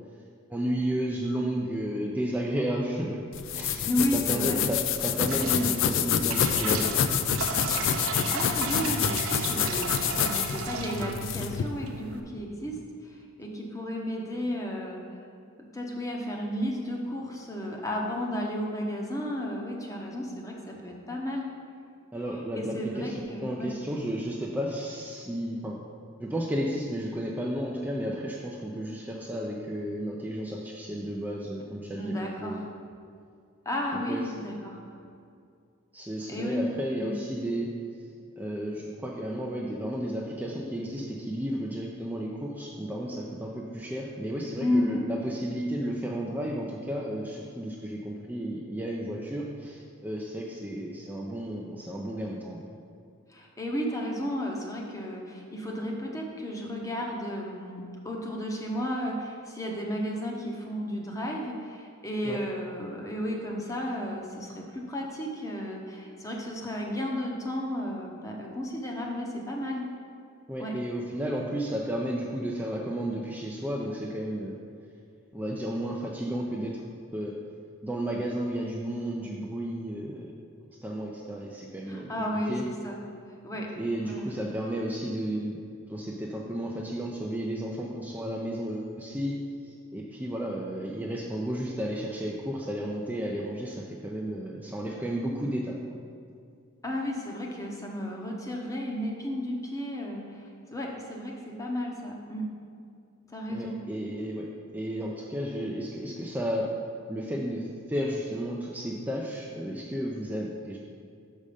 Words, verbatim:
ennuyeuse, longue, euh, désagréable. Oui. Ça permet, ça, ça permet de limiter cette identité. C'est ça, il y a une application oui, du coup, qui existe et qui pourrait m'aider euh, peut-être oui, à faire une liste de courses euh, avant d'aller au magasin. Euh, oui, tu as raison, c'est vrai que ça peut être pas mal. Alors, la- Et c'est vrai l'application que, en ouais. question, je, je sais pas si. Enfin, je pense qu'elle existe, mais je connais pas le nom en tout cas. Mais après, je pense qu'on peut juste faire ça avec euh, une intelligence artificielle de base, euh, comme ChatGPT. D'accord. Ah Donc, ouais, oui, c'est d'accord. c'est c'est Et vrai. oui. Après, il y a aussi des. euh, je crois carrément, ouais, des, vraiment des applications qui existent et qui livrent directement les courses. Bon, par contre, ça coûte un peu plus cher. Mais oui, c'est vrai que le- la Mhm. possibilité de le faire en drive, en tout cas, euh, surtout de ce que j'ai compris, il y a une voiture. euh, c'est vrai que c'est c'est un bon, c'est un bon gain de temps, ouais. Et oui, tu as raison, heu, c'est vrai qu'il faudrait peut-être que je regarde, hem, autour de chez moi, heu, s'il y a des magasins qui font du drive et Ouais. heu et oui, comme ça, heu, ce serait plus pratique, heu, c'est vrai que ce serait un gain de temps, heu, pas considérable. Ouais, c'est pas mal. Ouais, Ouais. et au final, en plus, ça permet du coup de faire la commande depuis chez soi, donc c'est quand même, heu, on va dire moins fatigant que d'être, heu, dans le magasin où il y a du monde, du bruit, heu, constamment et cetera, et c'est quand même, heu, Ah oui, c'est compliqué, ça. Ouais, et du ouais, coup, ouais. ça permet aussi de bon, c'est peut-être un peu moins fatigant de surveiller les enfants quand ils sont à la maison aussi, et puis voilà, heu, il reste en gros juste à aller chercher les courses, à les remonter, à les ranger, ça fait quand même, heu, ça enlève quand même beaucoup d'étapes, quoi. Ah oui, c'est vrai que ça me retirerait une épine du pied, heu, c ouais, c'est vrai que c'est pas mal ça. Mmh, tu Ouais, raison. et ouais, et en tout cas, je est-ce que est-ce que ça le fait de faire justement toutes ces tâches, heu, est-ce que vous avez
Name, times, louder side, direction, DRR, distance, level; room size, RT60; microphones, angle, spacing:
voice 1, 0.5-3.2 3.5-7.3 22.1-25.8 26.2-32.6 34.1-34.2 35.9-37.7 38.4-52.6 62.2-62.4 70.5-74.6 75.3-76.8 77.1-77.3 77.8-80.3 80.8-82.1 82.5-82.6 83.8-85.6 85.9-89.4 89.6-95.8 103.5-104.5 104.7-106.7 107.1-110.8, equal, 10° right, -3 dB, 0.4 m, -33 dB
sound 1, 3.3-11.6, left 9 dB, 60° left, 0.3 m, -27 dB
voice 2, 3.9-4.6 8.3-15.0 15.6-21.5 22.6-23.7 32.0-32.7 33.6-34.8 36.3-36.6 37.0-37.1 44.6-45.0 53.3-69.8 70.6-70.7 81.9-83.0 83.4-83.7 84.0-84.4 96.8-102.5 103.3-103.8, equal, 15° left, -1 dB, 0.8 m, -33 dB
Bathroom Pee, 5.3-12.2, right 4 dB, 85° right, 0.6 m, -34 dB
6.3 x 5.4 x 5.0 m, 2.4 s
head